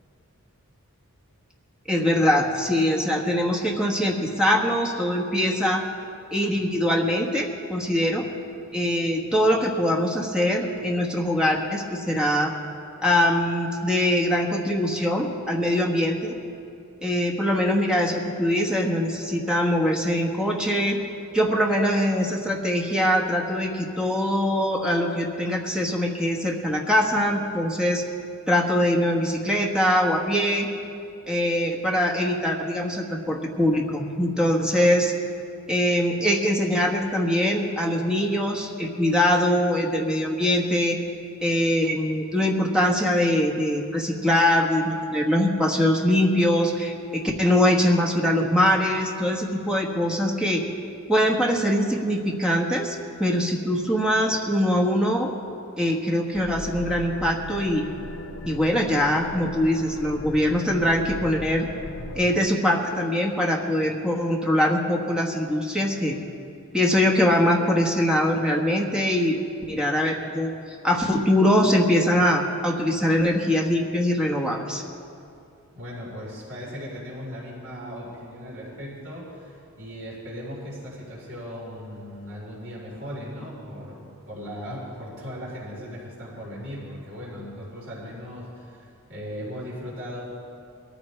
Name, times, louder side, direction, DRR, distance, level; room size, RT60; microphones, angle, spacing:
voice 1, 1.9-5.8 6.3-8.3 8.7-12.5 13.0-16.3 17.0-21.0 21.3-28.0 28.5-30.7 31.3-35.1 35.7-41.0 41.4-50.7 51.1-55.3 55.8-57.9 58.5-61.7 62.1-66.2 66.7-69.4 69.7-70.5 70.8-74.8, left 1 dB, 5° right, -1 dB, 1.3 m, -22 dB
sound 1, 56.3-62.5, left 2 dB, 60° left, 0.6 m, -37 dB
voice 2, 75.7-90.2, equal, 60° right, -5 dB, 4.0 m, -38 dB
22.0 x 14.0 x 3.3 m, 2.5 s
head